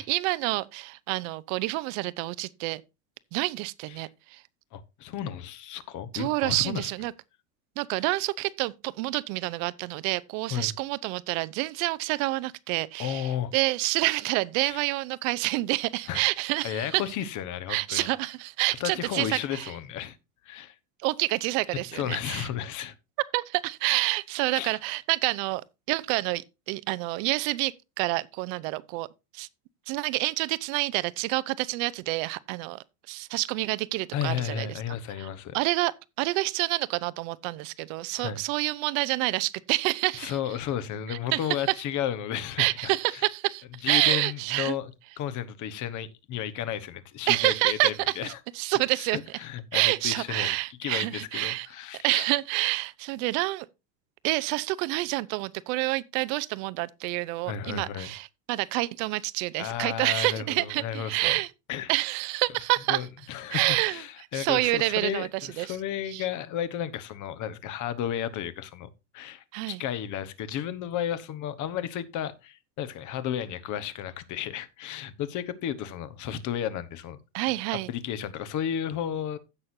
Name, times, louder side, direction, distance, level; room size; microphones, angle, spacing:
voice 1, 0.0-2.8 3.3-4.4 6.1-7.1 7.8-17.0 17.7-19.7 21.0-22.5 23.3-25.6 25.9-29.1 29.3-29.5 29.9-34.7 35.2-35.3 35.5-40.4 41.1-41.4 42.6-44.8 47.3-49.4 49.7-51.7 52.0-53.7 54.2-61.5 61.9-63.1 63.5-64.0 64.3-65.3 65.6-65.8 66.1-66.2 69.5-69.8 77.3-77.9, right 21 dB, 55° right, 0.7 m, -28 dB
voice 2, 4.7-6.9 10.5-10.7 13.0-13.5 14.6-14.8 16.1-16.3 16.6-18.1 18.7-20.2 20.4-20.7 21.7-22.9 24.5-24.8 34.1-35.6 38.1-38.4 40.2-43.2 43.8-44.9 45.2-48.4 49.0-52.2 57.5-58.1 59.6-61.4 61.7-61.9 62.9-77.2 77.9-79.4, left 10 dB, 40° left, 1.2 m, -33 dB
16.0 x 6.4 x 2.6 m
supercardioid pair, 150°, 47 cm